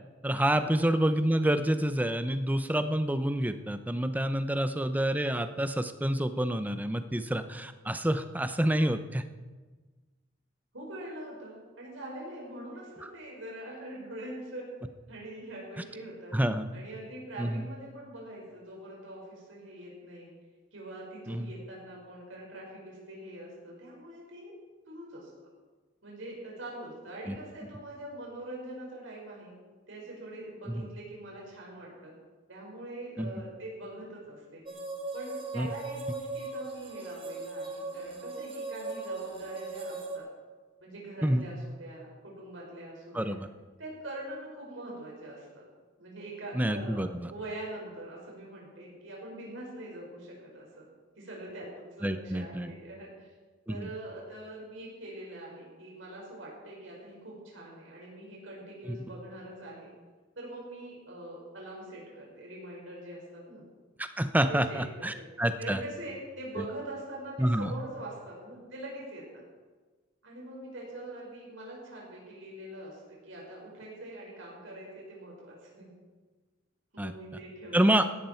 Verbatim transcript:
तर हा एपिसोड बघणं गरजेचंच आहे आणि दुसरा पण बघून घेतला. तर मग त्यानंतर असं होतं, अरे आता सस्पेन्स ओपन होणार आहे. मग तिसरा असं असं नाही होत काय? खूप वेळेला होतं आणि झालेलं आहे. म्हणूनच तर ते जरा डोळ्यांचं आणि ह्या गोष्टी होतात. हां. आणि अगदी हं, हं. ट्रॅफिकमध्ये पण बघायचं जोपर्यंत ऑफिसचं हे येत नाही किंवा तिथून हं. येताना पण कारण ट्रॅफिक असते, हे असतं. त्यामुळे ते सुरूच असतं. म्हणजे अ, चालू असतं आणि कसं आहे तो माझ्या मनोरंजनाचा टाईम आहे. ते असे थोडे हं, हं. बघितले की मला छान वाटतं. त्यामुळे अ, हं, हं. ते बघतच असते मी. पण हं. त्याला एक गोष्टीचं मी हे लावलेलं आहे. कारण कसं आहे की काही जबाबदाऱ्या ज्या असतात, म्हणजे हं, हं. घरातल्या असू द्या, कुटुंबातल्या असू द्या, बरोबर. त्या करणं ना खूप महत्त्वाच्या असतात. म्हणजे एका नाही, अगदी अ, बरोबर. वयानंतर असं मी म्हणते, की आपण बिनधास्त नाही जगू शकत असं, की सगळं त्यातच राइट, लक्ष राइट, राइट. आहे. हं, तर हं. अ, तर मी एक केलेलं आहे, की मला असं वाटतंय, की आता हे खूप छान आहे आणि मी हे हं, कंटिन्यूअस हं. बघणारच आहे. तर मग मी अ, अलार्म सेट करते. रिमाइंडर जे असतात ना, ते सेट करते. आणि अच्छा. कसं आहे, ते ते बघत असताना ते हं, हं. समोरच वाजतात ना, ते लगेच येतात. आणि मग मी त्याच्यावर अगदी मलाच छानपैकी लिहिलेलं असतं, की आता उठायचंय आणि काम करायचंय ते महत्वाचं आहे. मग मी अच्छा. ते तर ठेवते. मग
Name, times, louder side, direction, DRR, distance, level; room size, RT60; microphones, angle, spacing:
voice 1, 0.2-9.2 16.3-16.7 17.4-17.6 21.3-21.5 27.3-27.4 30.7-30.9 33.2-33.3 35.5-35.7 41.2-41.4 43.1-43.5 46.5-47.3 52.0-52.7 53.7-53.9 58.9-59.0 64.0-65.8 66.6-66.7 67.4-67.7 77.0-77.1 77.7-78.0, right 1 dB, 10° right, 10 dB, 0.7 m, -28 dB
voice 2, 10.7-14.7 15.1-16.4 16.7-20.3 20.7-24.5 24.9-25.3 26.0-29.5 29.9-32.1 32.5-34.8 35.1-40.3 40.8-43.4 43.8-45.6 46.0-50.9 51.2-53.3 53.7-59.9 60.4-63.7 64.5-65.3 65.6-69.4 70.2-75.9 76.9-78.0, right 1 dB, 75° right, -3 dB, 5.3 m, -43 dB
sound 1, 34.7-40.2, right 3 dB, 30° right, 1.8 m, -38 dB
17.0 x 12.5 x 4.5 m, 1.3 s
head